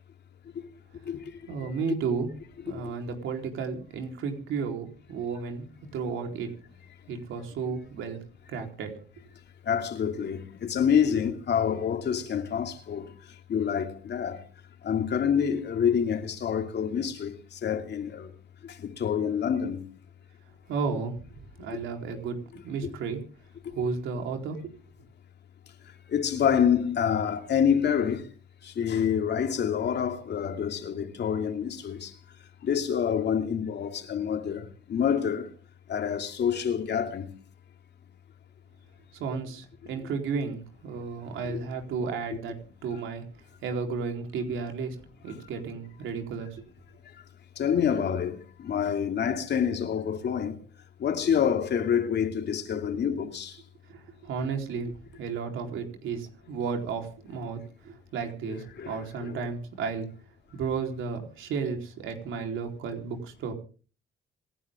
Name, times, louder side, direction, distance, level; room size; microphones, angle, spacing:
voice 1, 1.5-2.3 2.6-6.5 7.1-8.2 8.5-8.9 20.7-22.4 22.6-23.2 23.7-24.7 39.1-43.2 43.6-45.0 45.2-46.6 53.9-54.9 55.2-60.1 60.5-63.5, right 5 dB, 85° right, 4.1 m, -33 dB
voice 2, 9.6-13.1 13.5-14.4 14.8-18.3 18.6-19.8 21.7-21.8 26.1-28.3 28.6-32.1 32.6-35.5 35.9-37.4 41.4-41.5 47.6-50.6 51.0-53.6 58.8-59.4, left 8 dB, 60° left, 2.7 m, -27 dB
26.5 x 11.0 x 3.7 m
cardioid pair, 90°, 20 cm